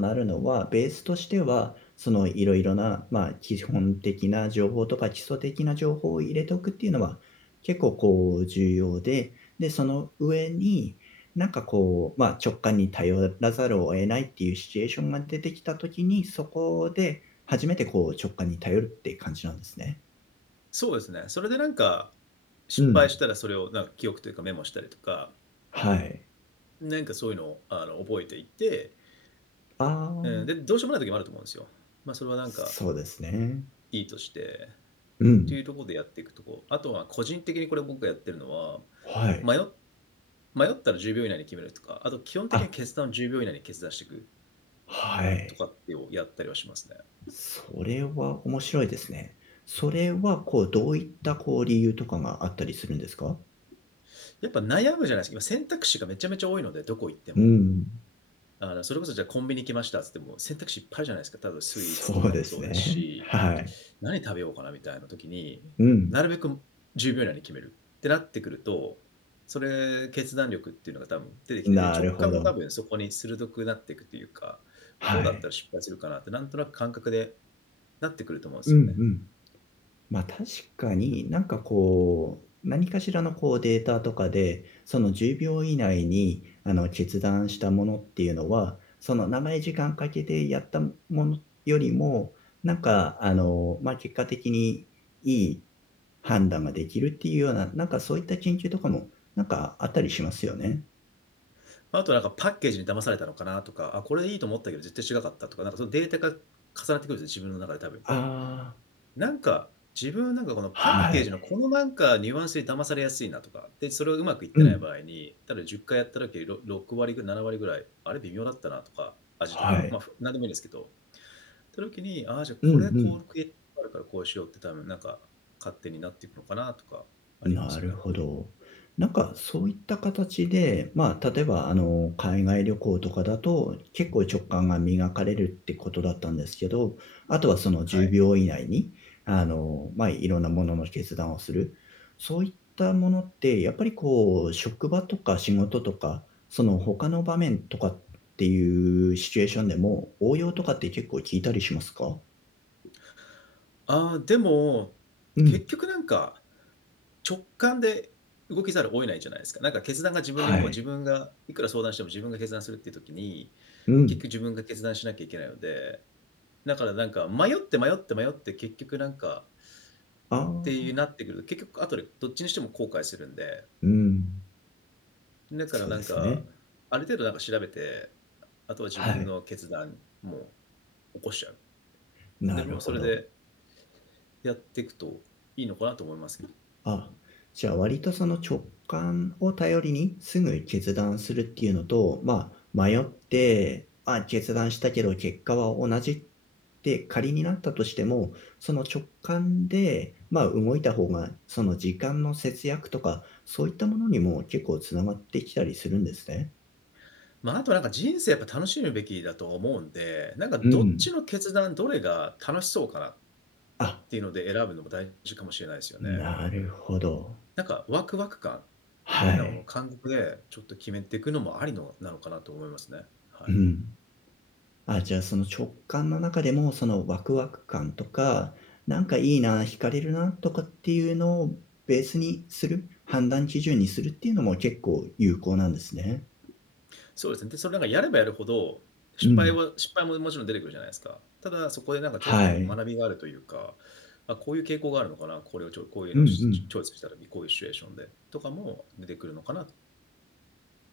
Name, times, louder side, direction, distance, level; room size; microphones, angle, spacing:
voice 1, 0.0-7.4 7.6-17.2 17.5-19.9 22.8-23.0 25.7-26.2 29.8-30.5 32.5-33.7 35.2-35.6 39.0-39.4 42.5-42.7 44.9-45.6 47.3-53.4 57.4-58.0 61.7-63.7 65.8-66.2 71.6-72.5 75.0-75.4 78.7-79.3 80.1-91.4 91.7-92.3 92.6-94.8 95.2-95.6 96.2-99.1 99.4-100.8 108.0-108.7 110.7-111.2 114.5-114.8 119.5-119.9 122.6-123.2 127.4-142.5 142.8-146.2 146.5-148.0 148.4-152.2 155.4-155.6 160.4-160.8 163.9-164.2 170.3-170.7 173.8-174.4 175.7-176.4 178.9-179.3 182.4-183.1 186.8-196.2 196.8-206.5 210.6-211.0 213.8-214.0 216.0-217.4 219.1-219.6 223.5-223.9 224.9-231.6 231.9-236.2 239.2-239.5 242.2-242.8 246.1-246.7, left 3 dB, 35° left, 0.4 m, -26 dB
voice 2, 20.7-22.1 22.7-25.3 26.8-28.9 30.2-31.7 32.1-32.7 33.9-34.7 35.5-38.8 39.4-39.7 40.5-44.2 45.6-47.0 54.1-57.4 58.6-62.0 62.3-63.2 64.0-65.7 66.1-66.6 66.9-67.7 68.0-68.9 69.5-77.3 78.0-78.7 101.7-106.4 106.8-108.0 109.2-109.7 110.0-119.1 119.4-120.9 121.1-121.5 121.8-123.4 123.8-125.2 125.6-127.0 127.4-127.9 137.9-138.1 153.0-153.5 153.9-154.9 155.5-156.4 157.2-158.1 158.5-163.9 164.3-166.0 166.7-169.4 169.7-169.8 170.7-173.6 175.5-176.4 176.9-178.1 178.7-180.5 181.2-181.5 182.4-183.2 184.4-185.2 185.6-186.5 207.0-213.1 214.1-216.2 216.6-216.7 217.6-218.6 219.4-223.0 223.3-223.5 236.9-238.8 239.2-246.4 246.7-249.7, left 3 dB, 65° left, 1.1 m, -30 dB
10.0 x 4.4 x 3.5 m
head